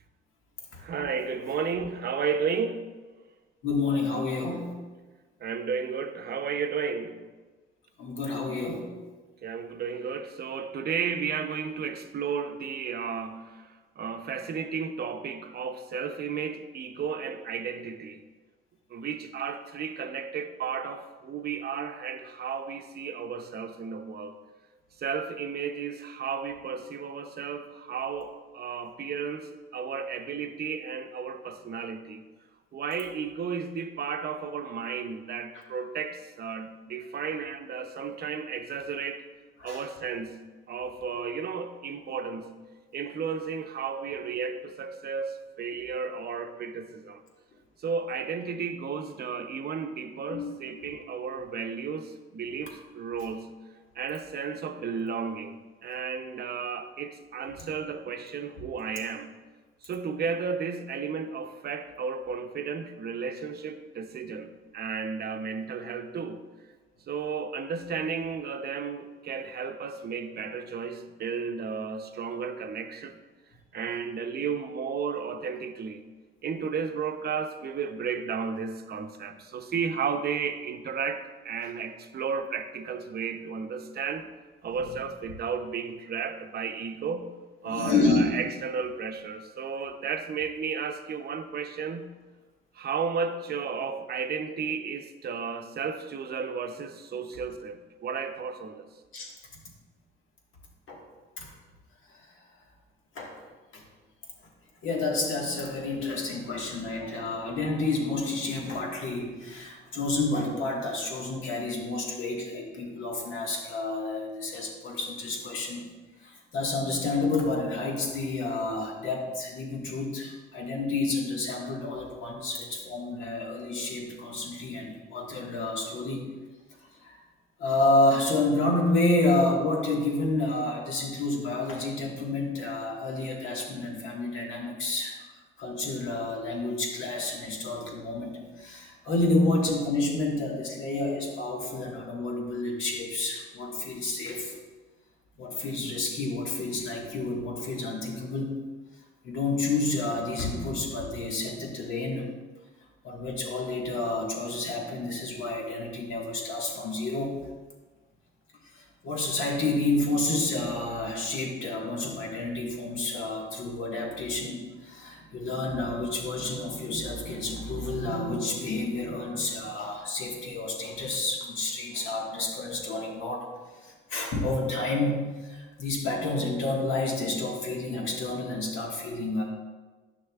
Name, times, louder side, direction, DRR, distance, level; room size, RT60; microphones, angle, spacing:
voice 1, 0.8-2.8 5.4-7.2 9.4-18.2 18.9-24.4 25.0-32.2 32.7-39.3 39.6-40.4 40.7-42.5 42.9-47.2 47.8-53.5 54.0-55.6 55.8-59.3 59.8-66.4 67.1-73.2 73.7-76.0 76.4-84.3 84.6-87.3 87.6-92.1 92.8-98.9, right 6 dB, 55° right, 8 dB, 0.7 m, -33 dB
voice 2, 3.6-4.7 8.0-8.8 39.6-39.8 50.3-50.5 50.8-50.9 87.7-88.2 99.1-99.3 100.9-101.0 101.4-101.5 103.1-103.3 103.7-103.8 104.8-115.8 116.2-126.3 127.0-127.2 127.6-135.2 135.6-144.5 145.4-148.6 149.2-152.3 153.0-157.4 158.7-173.5 173.8-179.4, left 2 dB, 80° left, -1 dB, 1.6 m, -29 dB
10.5 x 6.5 x 2.4 m, 1.3 s
cardioid pair, 90°, 20 cm